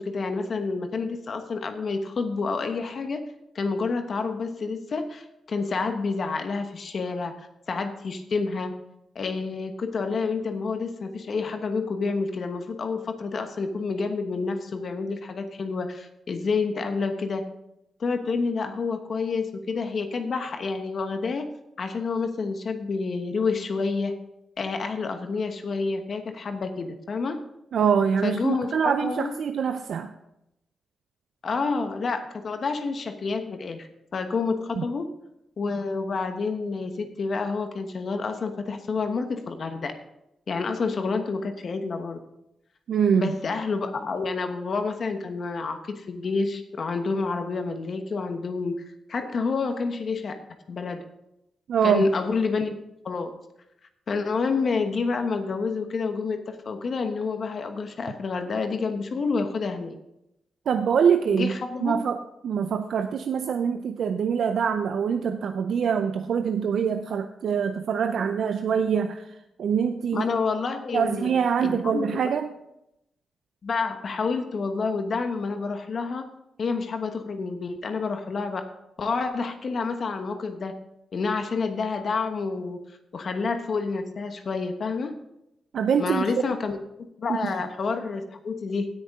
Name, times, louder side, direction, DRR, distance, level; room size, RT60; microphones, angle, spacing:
voice 1, 0.0-3.2 3.5-8.7 9.1-17.4 18.0-21.5 21.8-24.1 24.6-27.4 28.2-28.7 29.0-29.3 31.4-33.9 34.1-35.1 35.6-40.0 40.5-42.2 43.2-48.8 49.1-50.4 50.7-51.0 51.8-52.8 53.0-53.3 54.1-59.9 61.3-62.0 70.1-71.3 71.6-72.2 73.6-76.3 76.6-78.7 79.0-80.7 81.1-82.8 83.1-85.1 86.0-86.8 87.2-88.9, left 4 dB, 55° left, 7 dB, 1.1 m, -28 dB
voice 2, 27.7-29.1 29.4-30.1 34.8-34.9 42.9-43.3 51.7-52.0 60.7-61.5 61.8-62.2 62.4-69.3 69.6-70.3 70.9-72.5 85.7-86.2, right 7 dB, 70° right, 7 dB, 0.5 m, -24 dB
16.0 x 6.6 x 3.6 m, 0.84 s
cardioid pair, 75°, 0 cm